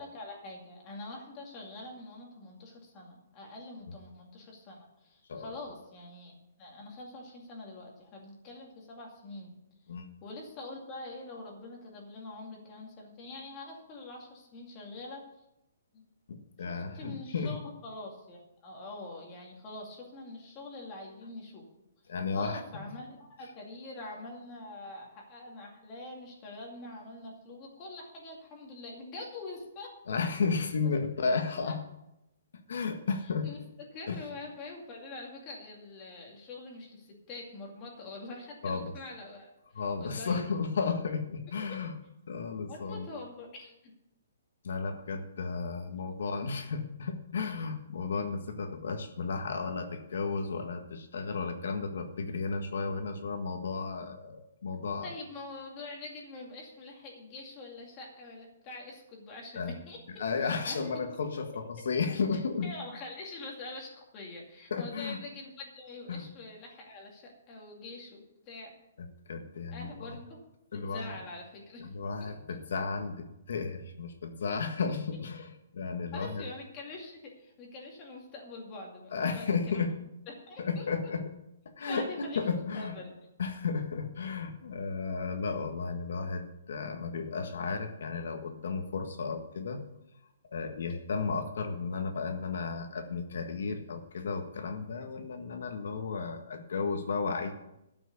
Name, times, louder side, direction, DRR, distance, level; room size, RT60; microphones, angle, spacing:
voice 1, 0.0-9.6 10.2-15.3 15.9-16.1 16.6-21.7 22.4-30.1 30.8-30.9 31.3-31.8 33.4-40.4 41.7-41.8 42.7-43.9 55.0-60.9 62.6-68.8 69.7-70.4 70.7-71.9 72.2-72.6 76.1-79.8 80.3-80.9 81.9-83.1, left 2 dB, 20° left, -1 dB, 2.3 m, -45 dB
voice 2, 16.3-17.5 22.1-22.6 30.1-31.8 32.5-33.5 34.1-34.2 38.6-38.9 39.7-41.9 42.3-43.1 44.6-55.1 59.5-59.7 60.2-62.7 64.7-65.2 66.1-66.2 69.3-70.1 70.7-71.2 71.8-76.4 79.1-79.9 80.6-81.2 81.8-82.9 83.4-89.8 90.5-97.5, left 4 dB, 60° left, 6 dB, 1.6 m, -33 dB
12.5 x 6.2 x 8.2 m, 0.86 s
hypercardioid pair, 175°, 0 cm